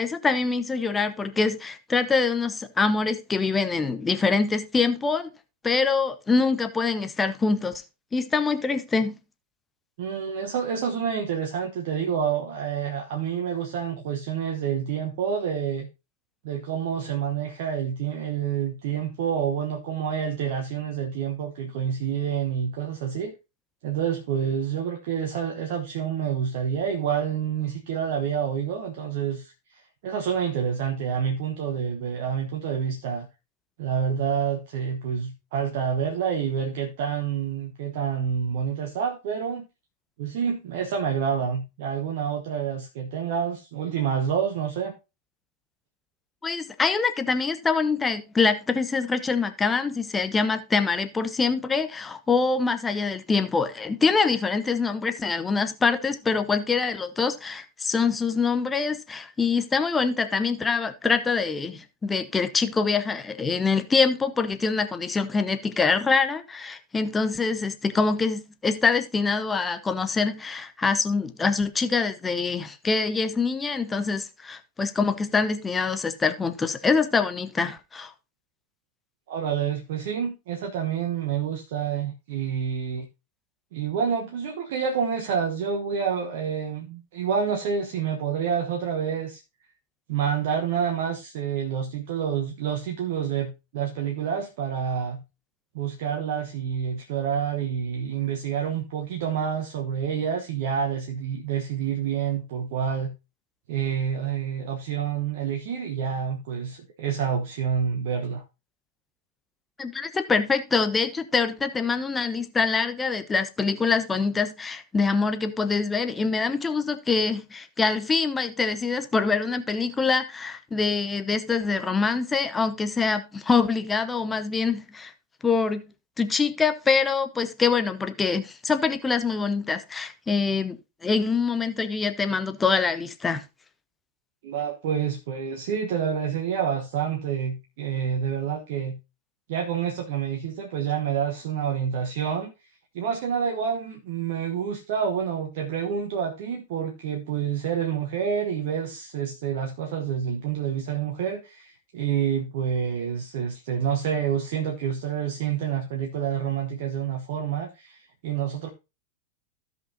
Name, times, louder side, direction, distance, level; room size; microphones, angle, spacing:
voice 1, 0.0-5.3 5.6-7.8 8.1-9.2 46.4-78.1 109.8-125.1 125.4-125.8 126.2-133.4, left 4 dB, 15° left, 0.9 m, -25 dB
voice 2, 10.0-15.9 16.4-23.3 23.8-33.3 33.8-39.7 40.2-44.9 79.3-83.1 83.7-89.4 90.1-95.2 95.7-103.1 103.7-108.4 134.4-139.0 139.5-142.5 142.9-158.7, right 7 dB, 55° right, 1.1 m, -28 dB
15.5 x 5.5 x 2.8 m
figure-of-eight pair, 90°, 0 cm